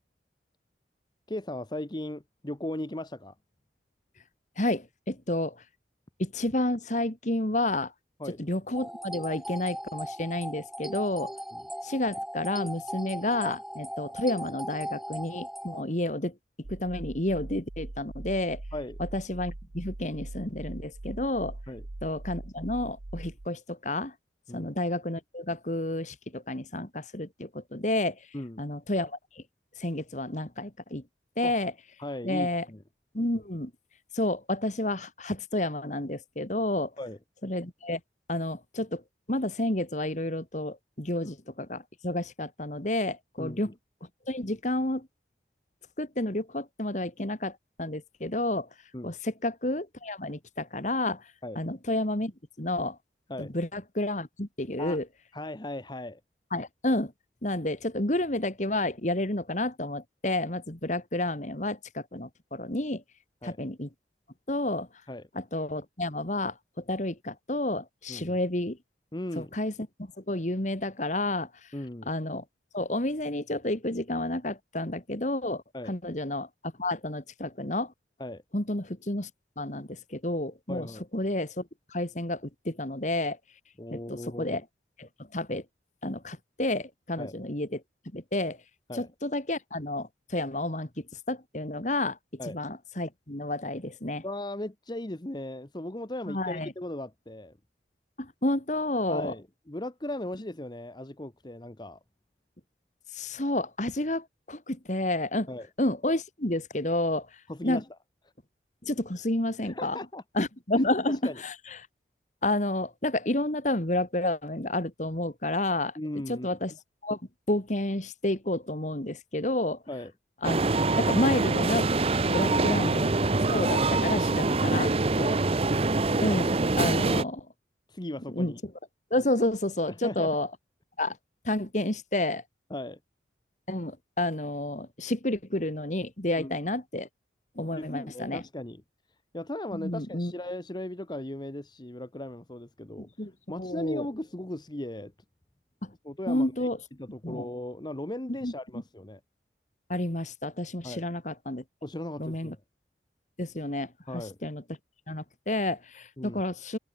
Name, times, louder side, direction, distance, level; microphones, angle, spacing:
voice 1, 1.3-3.3 8.2-8.4 11.5-11.6 18.7-19.0 21.7-21.8 24.5-24.7 28.3-28.6 31.4-31.5 32.0-32.8 37.0-37.2 41.2-41.3 43.4-43.6 48.9-49.1 51.4-51.6 53.3-53.5 54.8-55.0 55.3-56.2 63.4-63.6 65.1-65.2 68.1-68.4 69.1-69.5 71.7-72.1 75.7-75.9 78.2-78.4 80.7-81.0 83.8-84.6 87.2-87.3 88.9-89.1 92.4-92.6 94.2-97.6 99.1-102.0 105.5-105.7 107.5-107.9 109.6-110.2 110.7-111.3 116.0-116.6 119.9-120.1 122.4-122.8 125.2-125.4 127.9-128.6 130.0-130.4 132.7-133.0 136.4-136.5 137.8-138.8 139.3-145.1 146.0-146.5 147.0-149.2 150.8-151.0 151.8-152.6 154.1-154.4 156.2-156.4, left 1 dB, 25° left, 1.0 m, -37 dB
voice 2, 4.6-5.6 6.2-7.9 8.4-11.3 11.8-16.4 16.7-18.6 19.0-21.6 22.0-24.1 24.5-28.3 28.6-29.4 29.8-31.0 31.4-31.7 32.2-32.7 33.1-33.7 34.1-36.9 37.4-38.0 38.3-39.0 39.3-43.7 44.3-45.1 46.0-48.7 49.0-52.3 52.6-53.0 53.4-55.1 56.5-57.1 57.4-63.0 63.4-63.9 64.5-64.9 65.3-68.8 69.4-69.7 70.0-71.7 72.1-72.4 72.7-77.9 78.5-79.3 79.6-80.9 81.1-83.4 83.9-84.6 85.0-85.6 86.0-87.8 88.1-88.6 88.9-92.2 92.4-94.2 96.3-96.7 98.2-99.3 103.1-105.5 105.8-107.8 108.8-110.0 110.3-111.8 112.4-116.0 116.3-116.7 117.0-117.2 117.5-119.8 120.4-120.6 121.0-121.9 122.3-123.1 123.5-124.9 126.2-127.5 128.3-128.7 129.1-130.5 131.0-131.2 131.4-132.4 133.7-137.1 137.6-138.4 139.7-140.3 143.0-143.3 143.6-144.1 145.8-145.9 146.3-146.8 147.2-147.5 148.4-148.8 149.9-151.6 152.2-152.6 153.4-154.6 155.1-156.8, left 1 dB, 40° left, 2.5 m, -30 dB
sound 1, 8.7-15.8, equal, ahead, 2.2 m, -38 dB
sound 2, 16.6-23.5, right 2 dB, 80° right, 1.1 m, -42 dB
sound 3, 120.4-127.2, right 3 dB, 35° right, 0.7 m, -25 dB
head